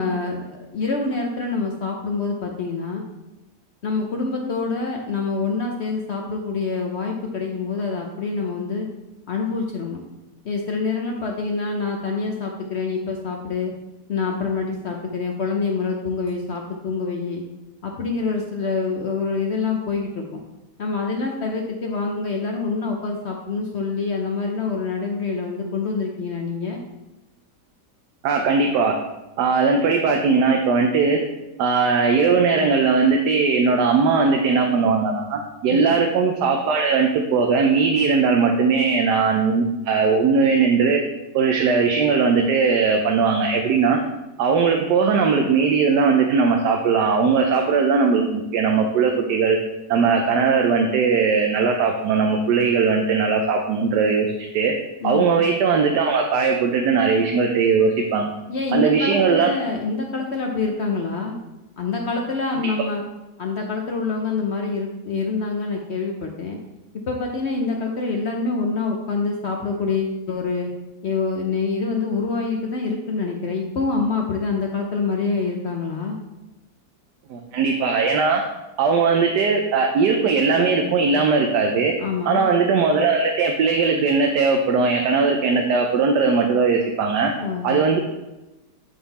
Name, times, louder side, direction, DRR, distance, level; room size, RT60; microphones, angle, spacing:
voice 1, 0.0-3.0 3.8-8.9 9.3-10.0 10.4-13.7 14.1-17.4 17.8-20.4 20.8-26.8 35.7-35.9 55.0-55.3 58.5-61.4 61.8-63.0 63.4-66.6 67.1-70.7 71.0-76.2 82.0-82.4 87.4-87.8, left 4 dB, 55° left, 1 dB, 0.8 m, -26 dB
voice 2, 28.2-29.0 29.4-31.2 31.6-41.0 41.3-44.0 44.4-49.6 49.9-54.3 54.5-54.7 55.0-58.3 58.7-59.5 77.3-78.4 78.8-81.9 82.2-87.3 87.6-88.0, right 5 dB, 80° right, 3 dB, 1.3 m, -19 dB
9.6 x 3.9 x 4.1 m, 1.0 s
omnidirectional pair, 1.8 m